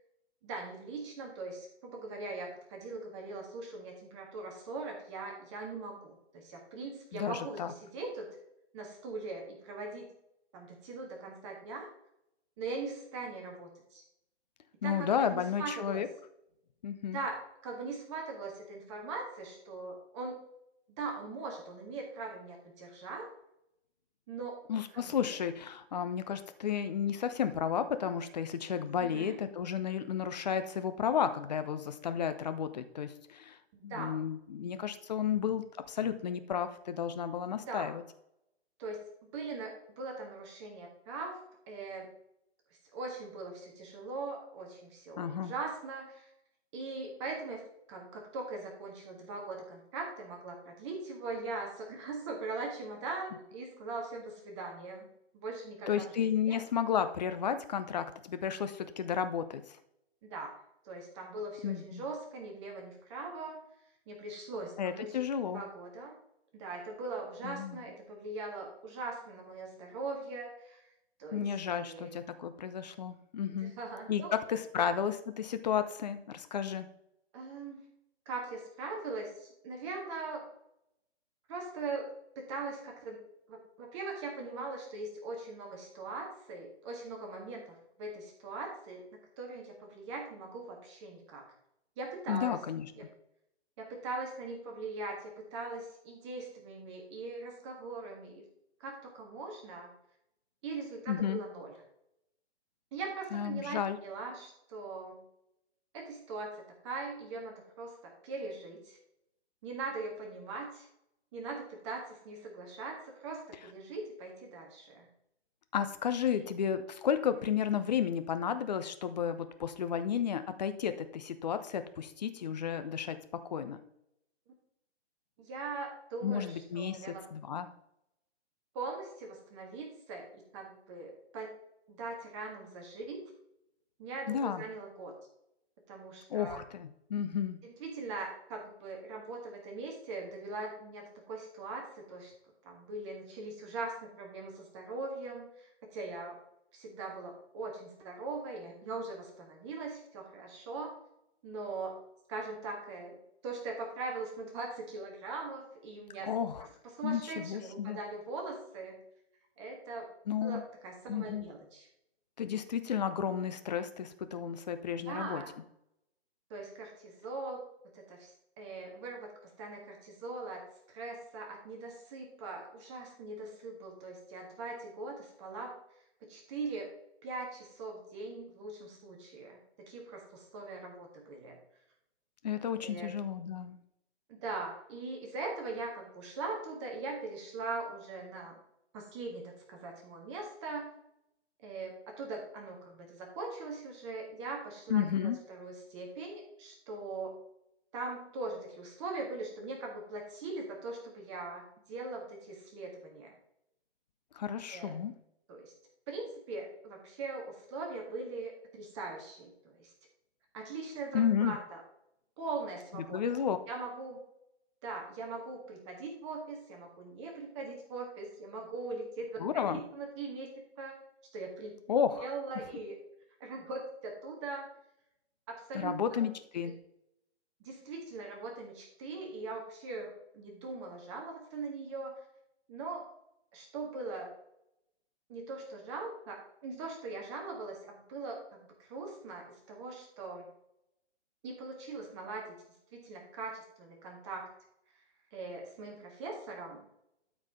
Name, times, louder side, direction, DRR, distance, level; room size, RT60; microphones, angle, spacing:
voice 1, 0.4-8.4 8.7-10.1 10.5-11.9 12.6-14.0 14.8-16.1 17.1-20.4 21.0-23.3 24.3-24.6 24.9-25.3 29.0-29.4 33.7-34.2 37.6-37.9 38.8-41.4 41.7-42.1 42.9-46.3 46.7-55.1 55.3-56.6 60.2-63.6 64.1-65.1 65.5-66.1 66.5-70.9 71.2-71.5 71.8-72.1 73.6-74.3 74.8-74.9 77.3-77.9 78.3-80.5 81.5-82.1 82.4-83.2 83.5-91.5 92.0-92.6 93.0-93.1 93.8-98.4 98.8-99.9 100.6-101.7 102.9-105.2 105.9-109.0 109.6-110.9 111.3-115.1 116.3-116.5 125.4-127.3 128.7-131.6 131.9-133.2 134.0-135.1 135.9-136.6 137.6-142.3 142.6-146.4 146.7-151.0 151.4-152.0 152.3-153.2 153.4-156.3 156.6-159.0 159.6-160.1 160.4-161.9 165.1-165.5 166.5-167.6 167.9-175.8 176.2-176.9 177.2-181.6 182.8-183.1 184.3-188.5 188.9-190.9 191.6-197.4 197.9-203.3 204.7-204.9 205.5-205.7 206.1-209.9 210.5-211.8 212.4-214.2 214.8-221.0 221.3-221.8 222.2-223.0 223.4-224.7 225.5-226.3 226.6-226.7 227.6-232.2 232.7-233.1 233.5-234.3 235.3-240.5 241.4-242.6 242.9-244.5 244.9-245.0 245.3-246.9, right 3 dB, 25° right, 1 dB, 1.8 m, -41 dB
voice 2, 7.1-7.7 14.8-16.1 16.8-17.2 24.7-33.6 33.8-38.0 45.2-45.5 55.9-59.6 61.6-62.0 64.8-65.6 67.4-67.9 71.3-73.7 74.1-74.2 74.5-76.9 92.3-92.9 101.1-101.4 103.3-104.0 115.7-123.8 126.2-127.7 134.3-134.6 136.3-137.6 156.2-156.7 157.0-158.0 160.3-160.6 161.1-161.5 162.4-165.4 182.4-183.8 194.9-195.4 204.4-205.1 211.1-211.6 212.9-213.6 219.4-219.8 221.9-222.2 225.7-226.7, left 8 dB, 40° left, 10 dB, 0.8 m, -32 dB
12.5 x 4.9 x 3.7 m, 0.77 s
figure-of-eight pair, 135°, 34 cm